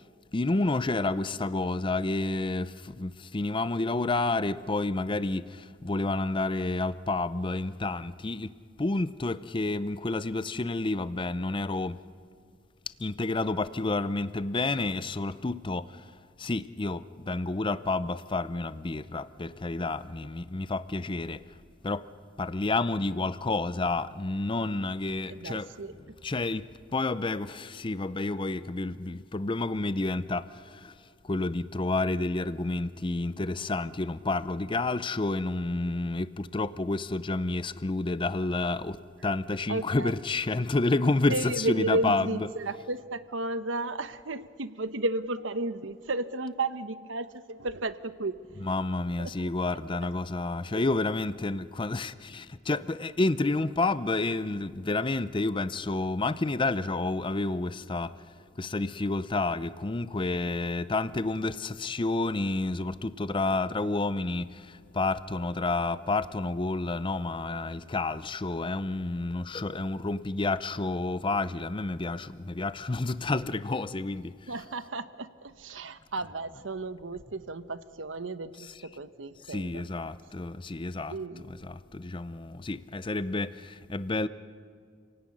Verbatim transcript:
In uno c'era questa cosa che f- finivamo di lavorare e poi magari volevano andare al pub in tanti. Il punto è che in quella situazione lì, vabbè, non ero integrato particolarmente bene e soprattutto, sì, io vengo pure al pub a farmi una birra, per carità, mi, mi, mi fa piacere, però parliamo di qualcosa, non che... Beh, cioè, sì. Cioè, il, poi vabbè, sì, vabbè, io poi capito, il, il problema con me diventa quello di trovare degli argomenti interessanti. Io non parlo di calcio e, non, e purtroppo questo già mi esclude dal ottantacinque per cento delle conversazioni da pub. In Svizzera, questa cosa tipo ti deve portare in Svizzera, se non parli di calcio sei perfetto qui. Mamma mia, sì, guarda, è una cosa, cioè io veramente quando, cioè, entri in un pub e veramente io penso, ma anche in Italia cioè, avevo questa questa difficoltà che comunque tante conversazioni, soprattutto tra, tra uomini, partono, tra, partono col no ma il calcio è un, è un rompighiaccio facile, a me mi piacciono, mi piacciono tutt'altre cose, quindi... Ah beh, sono gusti, sono passioni ed è giusto così. Sì, credo. esatto, sì, esatto, Mm. esatto, diciamo, sì, eh, sarebbe, è bello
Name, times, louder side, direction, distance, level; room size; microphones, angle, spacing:
voice 1, 0.3-8.5 8.8-12.0 13.0-16.1 16.4-21.4 21.8-22.1 22.4-25.8 26.2-31.0 31.2-42.4 48.6-58.1 58.6-74.5 78.6-78.7 79.4-81.2 81.5-84.3, left 2 dB, 25° left, 0.6 m, -30 dB
voice 2, 25.3-26.2 39.7-40.1 41.3-48.6 49.2-49.5 74.5-79.8 81.1-81.5, right 2 dB, 75° right, 1.0 m, -33 dB
29.5 x 17.0 x 9.9 m
head